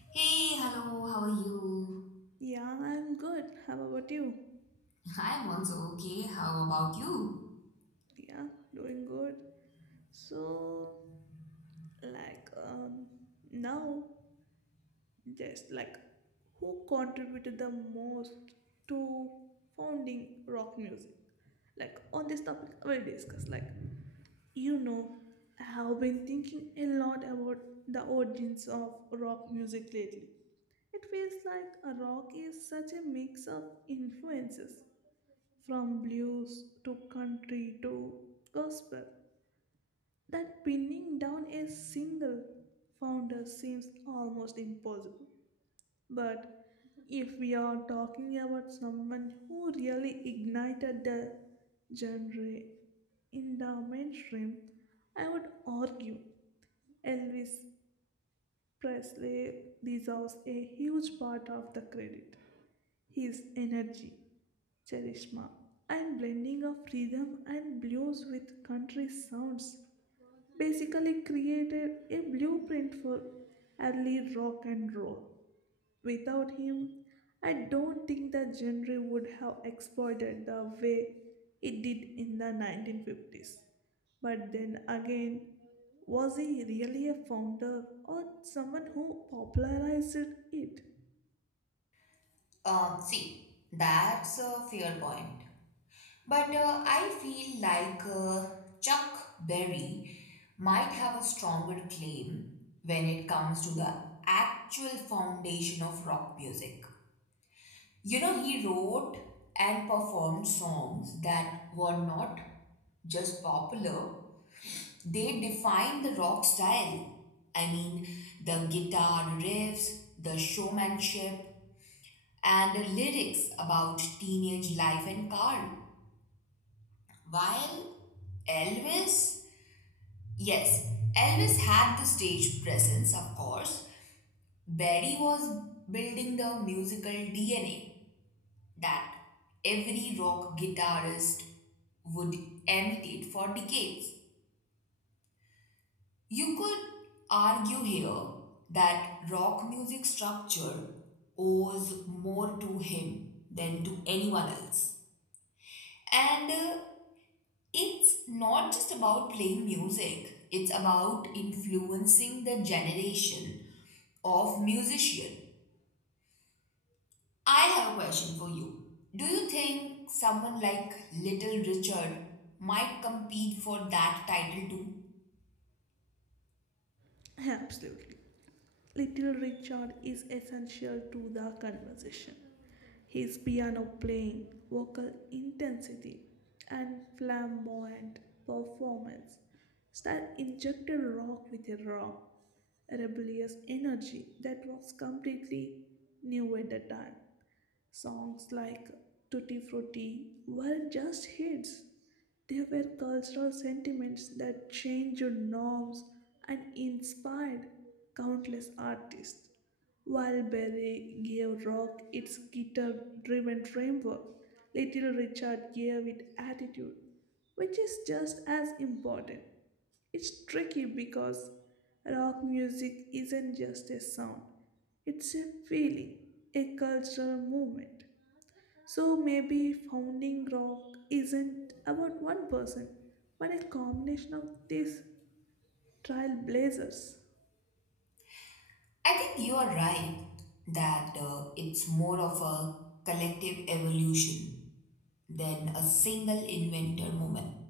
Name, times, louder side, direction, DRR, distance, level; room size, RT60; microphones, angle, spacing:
voice 1, 0.1-2.0 5.0-7.4 11.3-11.4 11.7-11.9 92.6-93.3 93.7-95.3 95.9-98.6 98.8-102.4 102.8-106.7 107.6-109.2 109.5-112.4 113.0-114.1 114.5-117.1 117.5-119.9 120.2-121.4 122.4-125.7 127.3-127.9 128.5-129.3 130.2-134.0 134.7-135.6 135.9-137.8 138.8-139.1 139.6-141.3 142.0-142.4 142.7-144.1 146.3-146.9 147.3-148.3 148.7-150.9 151.4-153.2 153.5-154.9 155.6-156.8 157.7-163.6 164.2-165.4 167.5-168.7 169.1-172.2 172.6-174.9 238.3-238.5 239.0-240.2 240.7-242.7 243.1-244.5 245.3-247.5, left 2 dB, 35° left, 3 dB, 1.7 m, -31 dB
voice 2, 2.4-4.3 8.3-9.4 10.1-11.0 12.0-13.1 13.5-14.0 15.3-15.9 16.6-18.3 18.9-19.3 19.8-21.0 21.8-22.6 22.8-24.1 24.6-25.1 25.6-27.6 27.9-30.3 31.1-33.6 33.9-34.7 35.7-38.1 38.5-39.1 40.3-42.4 43.0-45.1 46.1-46.4 47.0-51.3 51.9-52.6 53.3-54.6 55.2-56.2 57.0-57.5 58.8-59.5 59.8-62.2 63.2-64.1 64.9-65.5 65.9-69.7 70.2-73.5 73.8-75.2 76.0-76.9 77.4-81.1 81.6-83.5 84.2-90.7 177.4-178.0 179.0-186.2 186.7-188.1 188.5-189.2 190.0-192.1 192.9-195.7 196.2-197.1 197.9-199.0 199.3-201.8 202.5-206.0 206.5-209.3 210.1-213.0 213.2-214.2 214.7-216.9 217.6-219.4 220.1-221.4 222.0-224.4 225.2-226.1 226.5-227.8 228.8-232.9 233.4-235.0 236.0-237.1, right 3 dB, 55° right, 11 dB, 0.7 m, -36 dB
12.5 x 6.2 x 5.4 m, 0.88 s
head